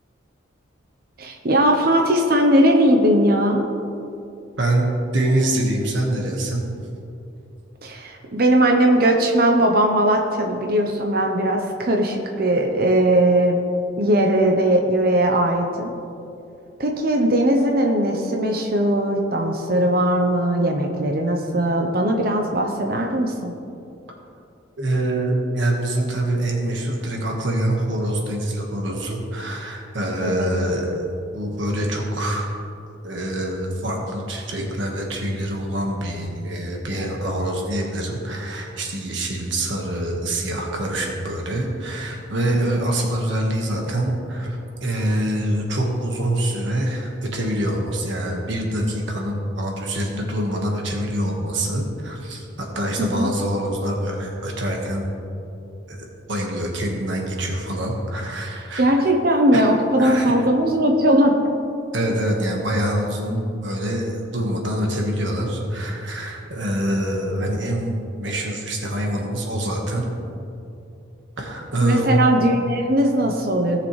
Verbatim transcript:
Ya Fatih sen nereliydin ya? Ben Denizliliyim. Sen nerelisin? Benim annem göçmen, babam Malatyalı biliyorsun ben biraz karışık bir e, yere de yöreye aitim. Peki Denizli'nin nesi meşhur, dansları var mı, yemekleri nasıl? Bana biraz bahseder misin? Ee, yani bizim tabii en meşhur direkt akla gelen horoz, Denizli horozu. Ee, bu böyle çok e, farklı tü- renkler ve tüyleri olan bir e, bir horoz diyebilirim. İşte yeşil, sarı, siyah karışık böyle. Ve e, asıl özelliği zaten e, çok uzun süre ötebiliyor olması. Yani bir dakikanın falan üzerinde durmadan ötebiliyor olması. Hatta Hı işte hı. bazı horozlar böyle öterken bayılıyor, kendinden geçiyor falan. Gerçekten mi? O kadar fazla mı uzatıyorlar? Evet evet, yani bayağı uzun böyle durmadan ötebiliyorlar. Ee, hani en meşhur işte hayvanımız o zaten. Ee, Mesela düğünleriniz nasıl oluyor?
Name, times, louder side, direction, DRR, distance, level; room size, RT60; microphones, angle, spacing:
voice 1, 1.2-3.6 7.8-13.6 14.0-15.9 16.8-23.5 30.2-30.5 53.0-53.3 58.8-61.6 71.8-73.8, right 1 dB, 45° right, 2 dB, 0.8 m, -19 dB
voice 2, 4.6-6.6 24.8-31.1 31.3-32.5 33.0-55.1 55.9-58.8 59.5-59.6 60.0-60.4 61.9-70.1 71.4-72.2, right 1 dB, 70° right, 0 dB, 1.6 m, -25 dB
17.5 x 6.7 x 3.2 m, 2.7 s
head